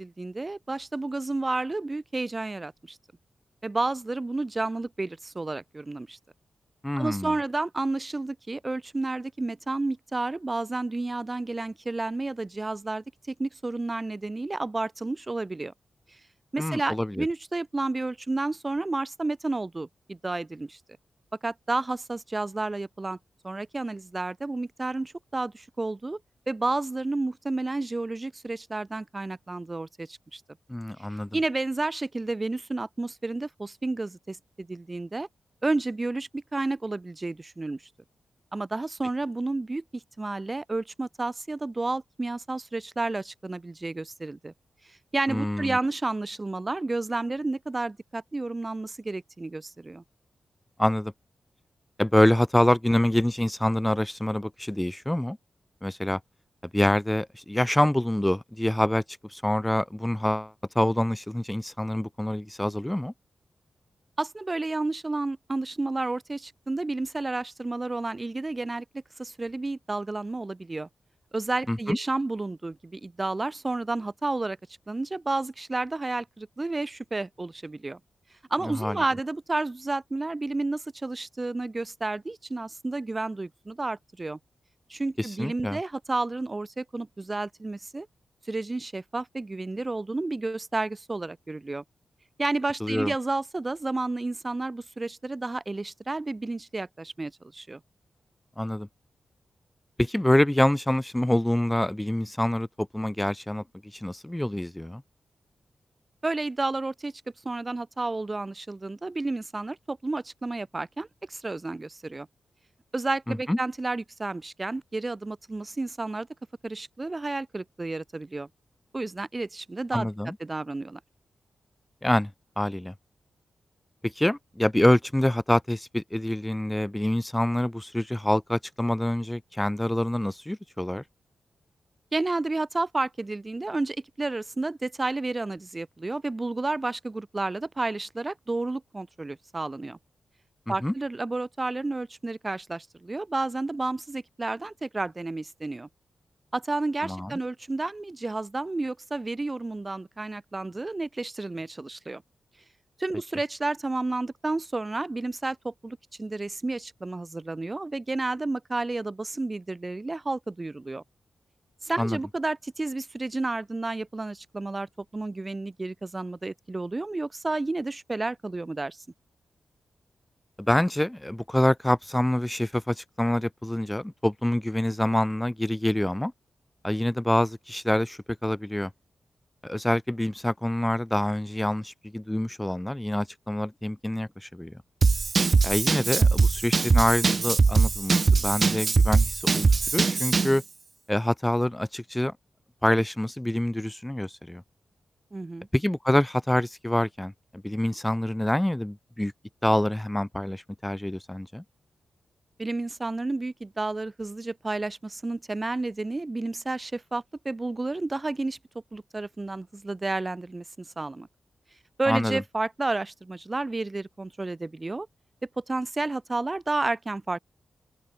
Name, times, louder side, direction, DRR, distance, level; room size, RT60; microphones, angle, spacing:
voice 1, 0.0-3.0 3.6-6.2 7.0-15.7 16.5-20.8 21.4-23.2 23.4-26.2 26.5-30.4 31.3-35.3 35.6-37.8 38.5-39.8 40.2-44.5 44.9-50.0 64.2-70.9 71.3-74.6 74.9-78.0 78.5-84.4 84.9-88.1 88.5-91.8 92.4-97.8 106.2-107.1 107.4-112.3 112.9-116.3 116.6-118.5 118.9-120.1 120.4-121.0 132.1-140.0 140.7-145.9 146.5-152.2 153.0-161.0 161.8-169.0 195.3-195.7 202.6-208.6 208.9-211.3 212.0-215.1 215.6-217.4, right 2 dB, 25° right, 2.1 m, -31 dB
voice 2, 6.8-7.3 16.6-17.3 30.7-31.3 45.3-45.8 50.8-51.1 52.0-55.4 55.8-56.2 56.7-59.0 59.3-63.1 71.7-72.0 78.8-79.0 85.2-85.8 92.8-93.1 98.6-98.9 100.0-103.6 103.9-105.0 113.3-113.6 119.9-120.4 122.0-122.3 122.6-122.9 124.0-131.0 140.8-140.9 147.0-147.3 162.0-162.2 170.6-176.3 176.8-178.9 179.6-184.7 185.6-190.6 191.1-192.3 192.8-194.6 195.7-197.3 197.6-199.3 199.6-201.6 212.1-212.4, left 1 dB, 10° left, 0.6 m, -26 dB
Drum kit / Drum, 185.0-190.6, right 4 dB, 45° right, 0.9 m, -22 dB
open air
wide cardioid pair, 100°, 0 cm